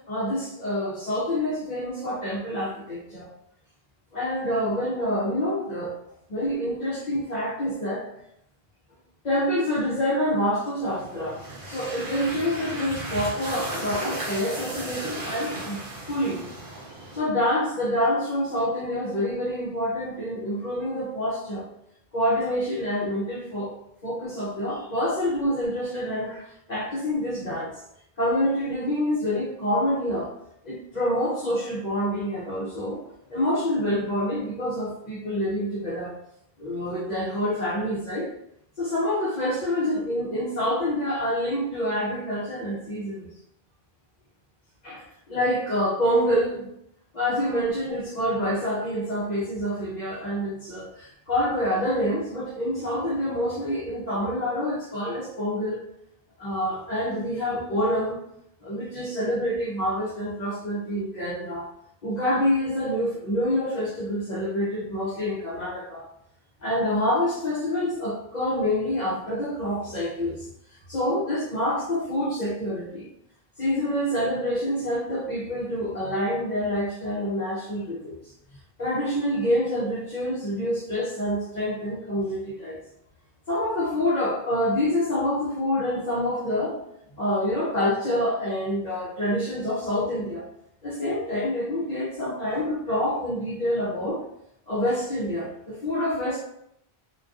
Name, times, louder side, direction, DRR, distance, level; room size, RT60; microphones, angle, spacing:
voice 1, 0.1-3.3 4.1-5.9 6.3-8.1 9.2-11.4 11.7-15.8 16.1-16.4 17.1-21.7 22.1-23.7 24.0-27.7 28.2-30.3 30.6-33.0 33.3-36.1 36.6-38.3 38.8-43.3 44.8-46.7 47.1-55.8 56.4-58.2 58.6-61.7 62.0-66.1 66.6-70.5 70.9-73.1 73.6-78.2 78.8-82.8 83.5-86.8 87.2-90.4 90.8-94.2 94.7-96.4, equal, 50° left, -6 dB, 0.6 m, -27 dB
sound 1, 10.8-17.2, right 1 dB, 60° right, 0.9 m, -35 dB
2.5 x 2.2 x 2.3 m, 0.76 s
omnidirectional pair, 1.0 m